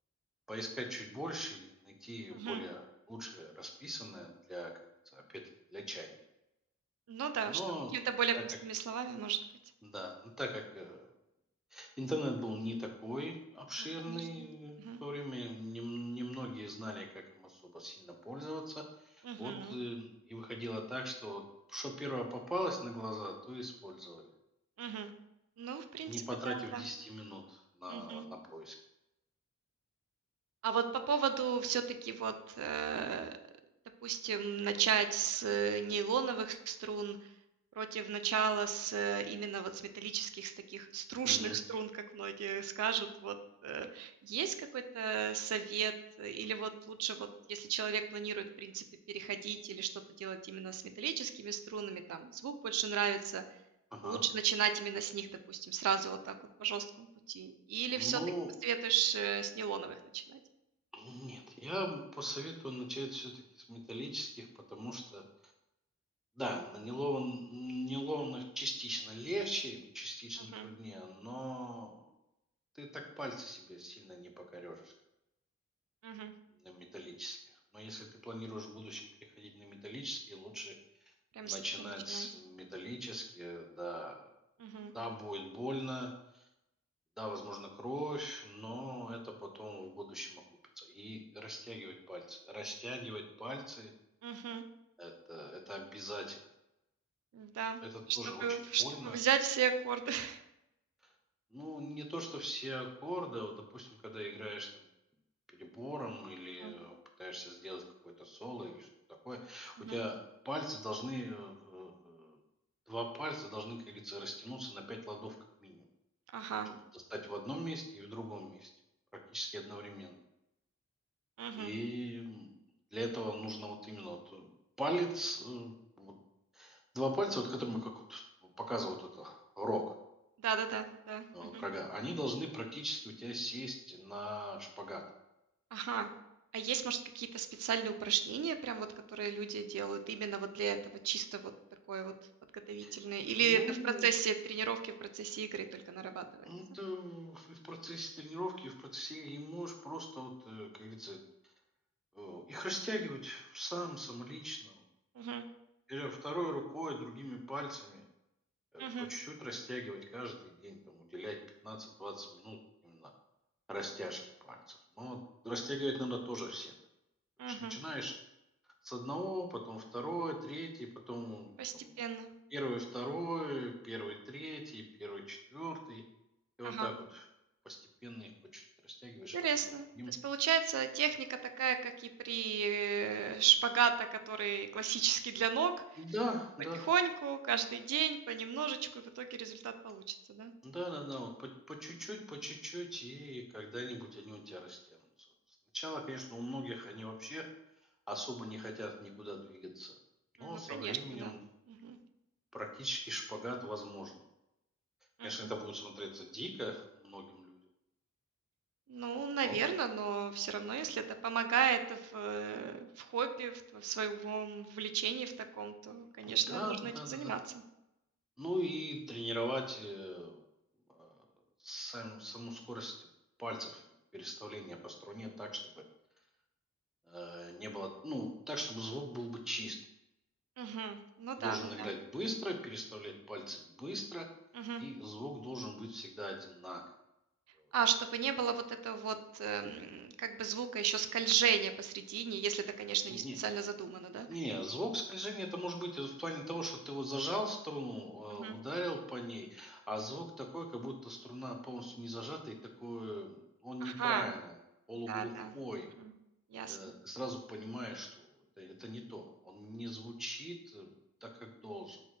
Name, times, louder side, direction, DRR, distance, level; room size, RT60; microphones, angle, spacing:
voice 1, 0.5-4.7 5.1-5.4 5.7-6.1 7.5-7.9 8.3-8.4 9.8-11.1 11.7-21.4 21.7-24.3 26.0-28.8 41.2-41.5 53.9-54.2 57.9-58.5 60.9-65.5 66.4-72.1 72.7-74.9 76.6-77.4 77.7-80.7 81.4-84.3 84.9-86.1 87.2-90.4 90.8-93.9 95.0-96.4 97.8-99.2 101.5-104.8 105.6-108.9 109.2-110.2 110.4-112.4 112.9-115.8 116.9-118.7 119.3-120.2 121.5-122.5 122.9-124.5 124.8-126.1 126.6-129.9 131.3-135.0 142.8-143.0 143.4-144.1 146.4-151.2 152.1-154.8 155.9-158.0 158.7-161.4 161.6-162.6 162.8-163.1 163.7-165.2 165.4-166.7 167.5-168.1 168.8-172.0 172.5-176.0 176.6-177.3 177.7-177.8 178.0-179.5 180.0-180.1 186.0-186.8 190.6-195.0 195.7-197.4 198.1-199.9 200.4-201.4 202.5-204.2 205.2-207.6 209.4-209.6 216.2-217.3 218.4-220.4 220.9-221.2 221.6-223.1 223.4-223.8 224.1-225.8 227.1-229.8 231.4-234.3 234.8-236.8 243.1-243.4 244.3-254.6 254.9-255.9 256.7-258.3 258.6-260.9 261.2-262.0, equal, ahead, 2 dB, 0.4 m, -41 dB
voice 2, 2.3-2.6 7.1-7.6 7.9-9.4 14.1-14.5 14.8-15.0 19.2-19.8 24.8-25.1 25.6-26.2 26.4-26.9 27.9-28.2 30.6-33.3 34.0-37.2 37.8-43.4 43.6-49.9 50.2-53.4 54.0-56.3 56.6-58.2 58.6-60.4 70.5-70.7 76.0-76.3 81.3-82.3 84.6-84.9 94.2-94.6 97.3-97.8 98.1-100.4 106.6-106.7 109.8-110.0 116.3-116.7 121.4-121.7 130.4-131.6 135.7-136.1 136.5-141.5 141.9-142.1 142.7-146.4 155.2-155.4 158.8-159.1 167.4-167.8 171.6-172.3 176.6-176.9 179.3-185.8 186.8-190.5 200.4-201.4 201.7-202.0 205.2-205.5 208.9-217.6 230.6-231.9 234.5-234.8 237.7-244.3 248.3-248.6 253.8-254.3 255.1-255.5 256.0-256.1 256.5-256.8, right 8 dB, 85° right, 10 dB, 0.3 m, -35 dB
3.9 x 2.1 x 3.1 m, 0.87 s
head